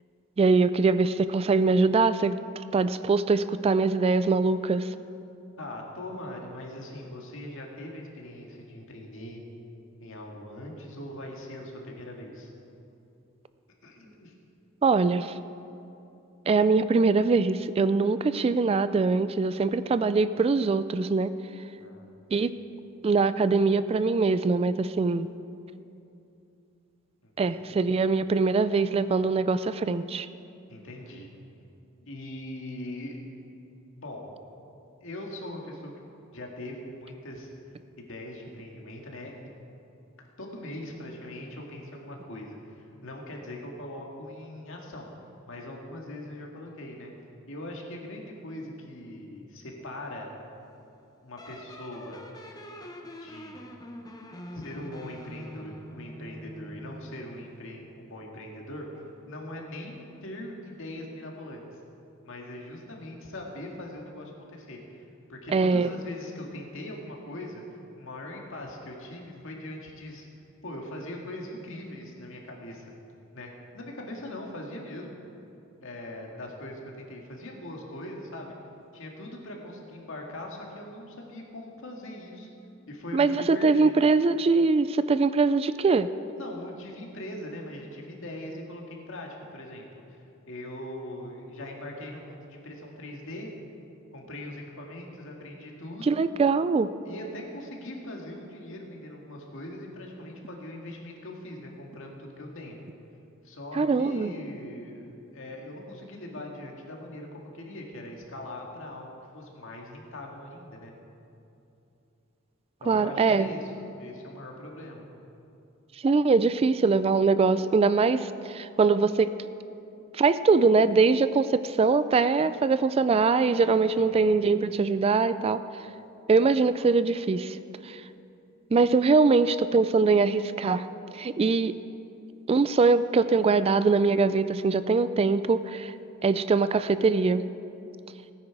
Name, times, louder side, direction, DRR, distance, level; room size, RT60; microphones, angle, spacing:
voice 1, 0.4-4.9 14.8-15.4 16.5-21.3 22.3-22.5 23.0-25.3 27.4-30.3 65.5-65.9 83.1-86.1 96.0-96.9 103.7-104.3 112.9-113.5 116.0-119.3 120.1-125.6 126.3-127.6 127.8-128.0 128.7-130.9 131.1-131.8 132.5-135.9 136.2-137.5, right 4 dB, 30° right, 13 dB, 0.3 m, -23 dB
voice 2, 5.6-9.4 10.0-12.5 13.8-14.3 21.8-22.3 27.2-27.8 30.7-31.3 32.0-33.2 33.9-34.4 35.0-35.9 36.3-37.5 38.0-39.3 40.4-45.1 45.5-47.1 47.5-50.3 51.2-52.2 53.2-53.6 54.5-61.6 62.2-70.3 70.6-72.9 73.3-75.2 75.8-78.5 78.9-82.5 82.9-83.9 86.4-93.5 94.1-96.2 97.0-102.8 103.4-110.9 112.8-113.7 114.0-115.1 124.0-124.3, left 1 dB, 65° left, 0 dB, 2.0 m, -41 dB
sound 1, 51.4-57.4, equal, 20° left, 0.9 m, -44 dB
17.5 x 9.8 x 4.7 m, 2.7 s
head